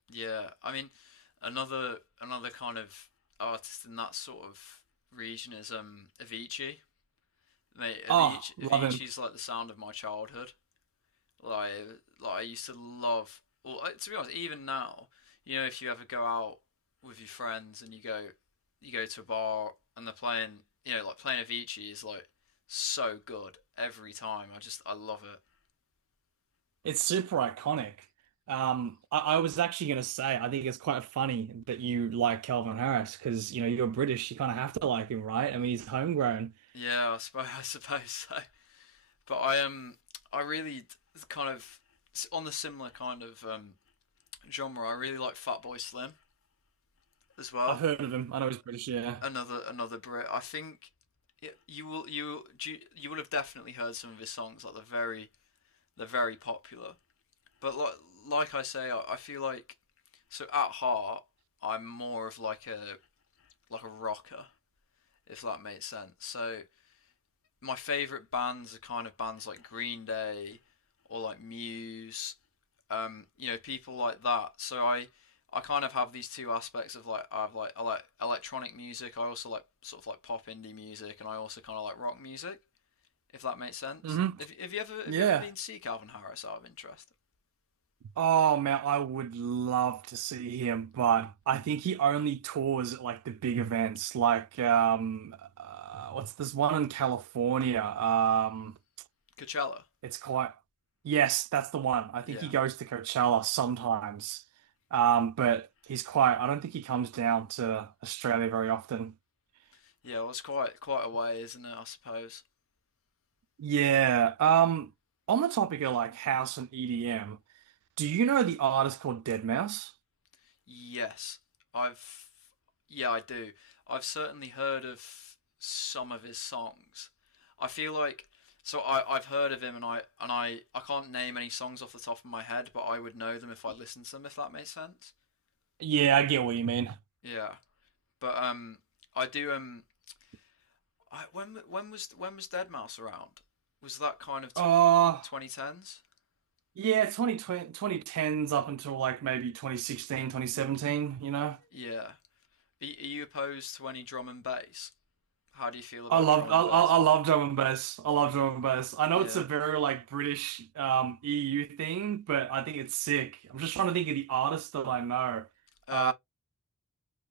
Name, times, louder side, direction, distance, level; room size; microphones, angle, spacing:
voice 1, 0.1-3.1 3.4-4.8 5.1-6.8 7.7-10.5 11.4-13.4 13.6-16.6 17.0-18.3 18.8-22.3 22.7-23.5 23.8-25.4 36.7-39.0 39.3-40.0 40.3-40.9 41.1-41.8 42.1-43.7 44.4-46.1 47.4-47.8 49.2-50.8 51.4-55.3 56.0-56.9 57.6-59.6 60.3-61.2 61.6-63.0 63.7-64.5 65.3-66.7 67.6-70.6 71.1-72.3 72.9-75.1 75.5-82.6 83.3-84.2 84.6-87.0 99.4-99.8 102.3-102.5 110.0-112.4 120.7-121.4 121.7-122.3 122.9-125.3 125.6-127.1 127.6-128.2 128.6-135.1 137.2-137.6 138.2-138.8 139.1-139.8 141.1-143.3 143.8-144.6 145.3-146.0 151.7-152.2 152.8-154.9 155.5-156.8 159.1-159.4 165.9-166.1, left 4 dB, 65° left, 0.7 m, -36 dB
voice 2, 8.1-9.0 26.8-27.9 28.5-36.5 47.7-49.2 84.0-84.4 85.1-85.5 88.2-98.8 100.2-100.5 101.0-104.4 104.9-109.1 113.6-114.9 115.3-117.4 118.0-119.9 135.8-137.0 144.6-145.3 146.8-151.6 156.1-165.5 165.9-166.1, right 9 dB, 75° right, 0.3 m, -28 dB
4.9 x 2.6 x 2.4 m
head